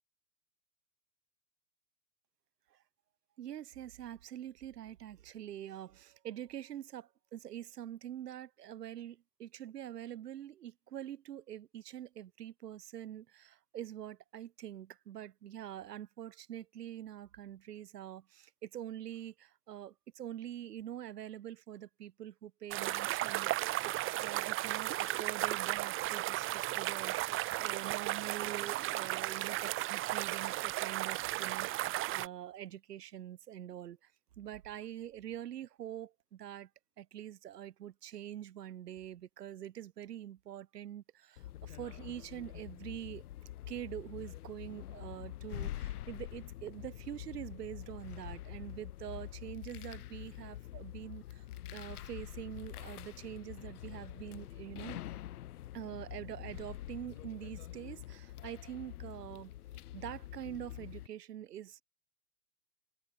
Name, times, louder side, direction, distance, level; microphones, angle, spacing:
voice 1, 3.4-23.5 23.8-34.1 34.4-36.7 37.0-43.2 43.7-51.4 51.7-55.0 55.7-59.5 59.9-61.8, right 11 dB, 70° right, 3.8 m, -45 dB
sound 1, 22.7-32.3, right 17 dB, 25° right, 1.3 m, -35 dB
sound 2, 41.4-61.1, left 13 dB, 60° left, 2.4 m, -46 dB
hypercardioid pair, 125°, 50 cm